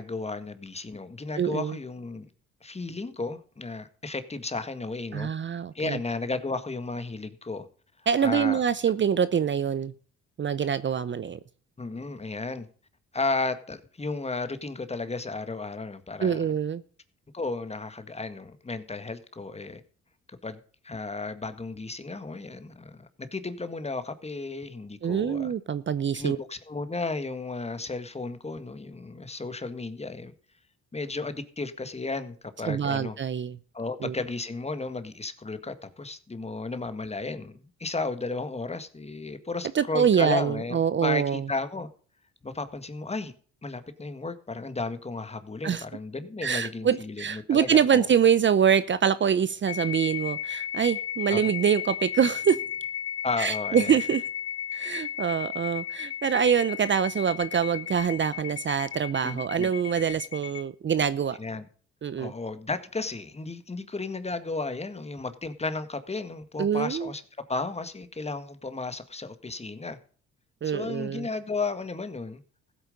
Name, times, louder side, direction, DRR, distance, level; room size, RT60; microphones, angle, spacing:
voice 1, 0.0-2.3 2.6-5.3 5.7-7.7 8.2-8.6 11.8-12.7 13.1-16.5 17.3-19.8 20.4-20.6 20.8-25.5 26.1-30.3 30.9-33.2 33.7-41.9 42.4-43.3 43.6-48.1 51.3-51.4 53.2-54.0 59.2-59.7 61.4-61.7 62.2-67.2 67.5-70.0 70.6-72.4, left 3 dB, 20° left, 10 dB, 1.8 m, -34 dB
voice 2, 1.4-1.8 5.1-6.0 8.1-9.9 10.4-11.4 16.2-16.8 25.0-26.4 32.7-33.6 34.0-34.1 39.7-41.4 45.6-45.8 46.4-52.6 53.4-54.2 54.7-61.4 62.0-62.3 66.6-67.1 70.6-71.3, right 7 dB, 40° right, 16 dB, 0.7 m, -25 dB
sound 1, 49.7-60.6, left 10 dB, 50° left, 1.5 m, -34 dB
15.0 x 8.8 x 5.2 m, 0.42 s
cardioid pair, 90°, 30 cm